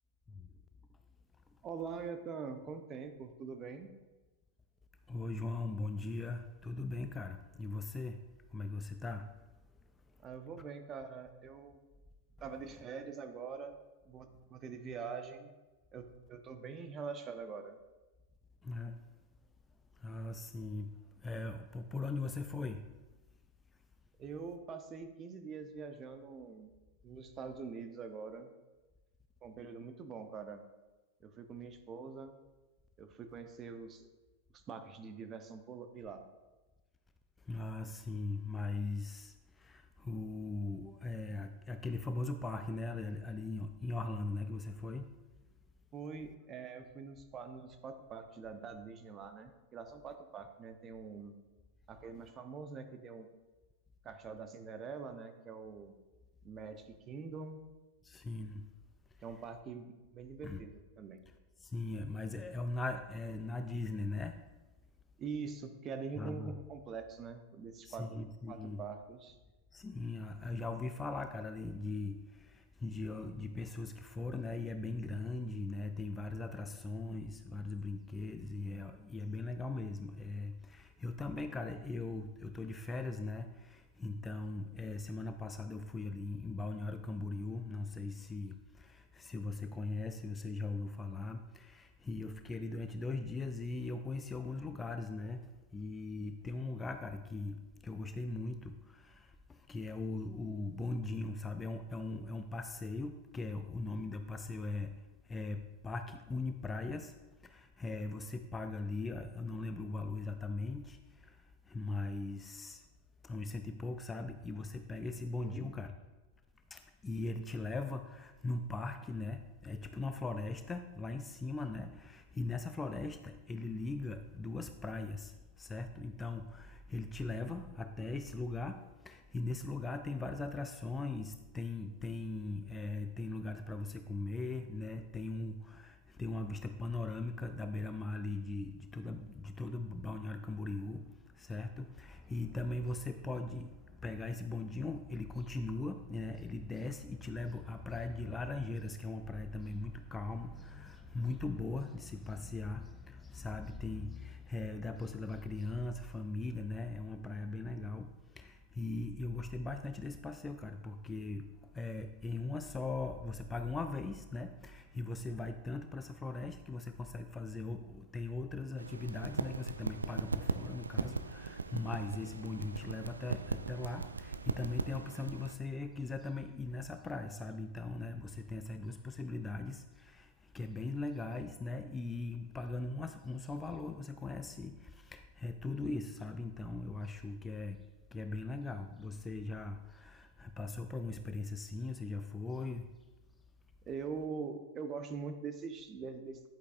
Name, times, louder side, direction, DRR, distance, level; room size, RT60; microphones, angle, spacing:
voice 1, 1.6-4.0 10.2-11.8 12.4-13.8 14.0-15.5 15.9-17.8 24.2-26.7 27.0-28.5 29.4-30.6 31.2-32.4 33.0-34.1 34.5-36.3 45.9-51.3 51.9-53.3 54.0-56.0 56.4-57.6 59.2-61.2 65.2-69.4 115.4-115.7 193.9-196.4, right 5 dB, 25° right, 7 dB, 0.9 m, -44 dB
voice 2, 5.1-8.2 8.5-9.3 18.6-19.0 20.0-22.9 37.4-45.3 58.0-58.7 60.4-60.6 61.6-64.4 66.2-66.6 67.8-68.8 69.7-105.0 105.2-107.2 107.4-112.8 113.2-115.9 116.7-187.8 188.1-192.9, left 3 dB, 15° left, 7 dB, 0.5 m, -40 dB
sound 1, 168.8-175.5, right 4 dB, 75° right, 0.3 m, -38 dB
10.5 x 8.1 x 2.6 m, 1.1 s
figure-of-eight pair, 90°, 0 cm